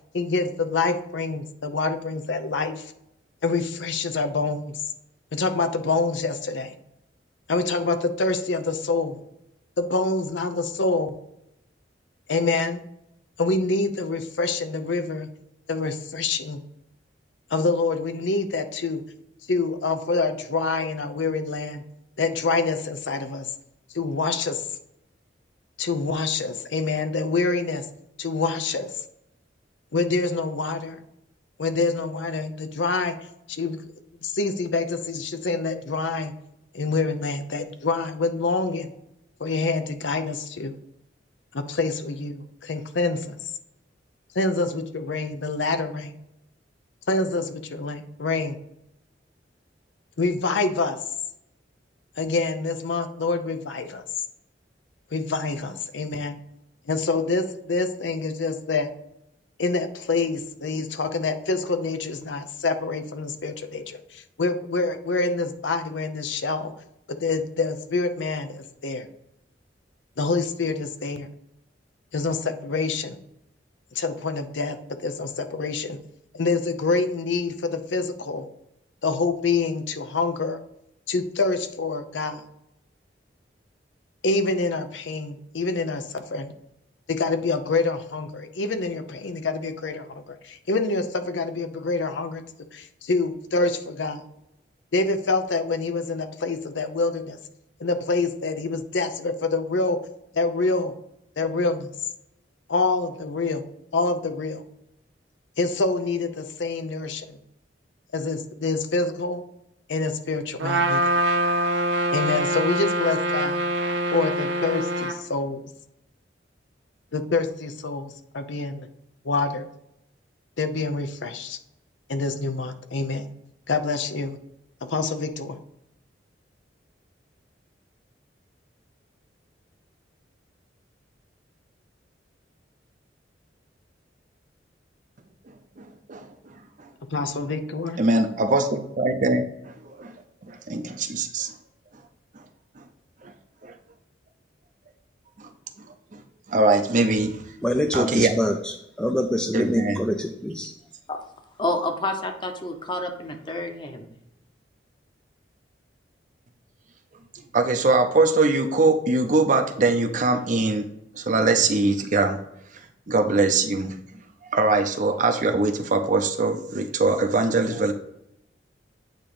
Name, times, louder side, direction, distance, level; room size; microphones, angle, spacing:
voice 1, 0.1-2.8 3.4-4.8 5.3-6.8 7.5-9.2 9.8-11.1 12.3-12.8 13.4-15.3 15.7-16.6 17.5-19.0 19.5-21.8 22.2-23.5 23.9-24.6 25.8-27.8 28.2-28.9 29.9-31.0 31.6-33.1 33.5-33.9 34.2-36.3 36.7-38.9 39.4-40.8 41.5-43.4 44.3-46.1 47.1-48.6 50.2-51.0 52.2-54.0 55.1-56.4 56.9-58.9 59.6-66.7 67.1-69.1 70.2-71.3 72.1-73.2 73.9-74.8 75.0-76.0 76.3-78.5 79.0-80.6 81.1-82.4 84.2-86.5 87.1-92.4 92.7-94.2 94.9-97.4 97.8-100.0 100.3-100.9 101.4-101.9 102.7-103.6 103.9-104.6 105.6-107.4 108.1-109.4 109.9-111.0 112.1-113.6 114.1-115.6 117.1-118.9 119.2-119.7 120.6-121.6 122.1-123.3 123.7-124.4 124.9-125.6 137.1-138.0, left 3 dB, 85° left, 0.7 m, -26 dB
Trumpet, 110.6-115.2, right 1 dB, 75° right, 0.8 m, -24 dB
voice 2, 135.8-136.5 136.8-136.9 138.0-139.4 139.9-140.1 140.4-141.5 142.8-142.9 143.2-143.3 143.6-143.7 145.4-145.5 145.8-145.9 146.1-146.2 146.5-147.4 147.9-148.3 149.5-150.1 157.5-160.9 161.2-162.4 163.1-163.9 164.5-167.9, right 3 dB, 45° right, 0.6 m, -22 dB
voice 3, 147.6-150.7, equal, 5° left, 0.3 m, -25 dB
voice 4, 151.6-154.1, left 1 dB, 25° left, 0.8 m, -29 dB
8.8 x 3.0 x 5.0 m
head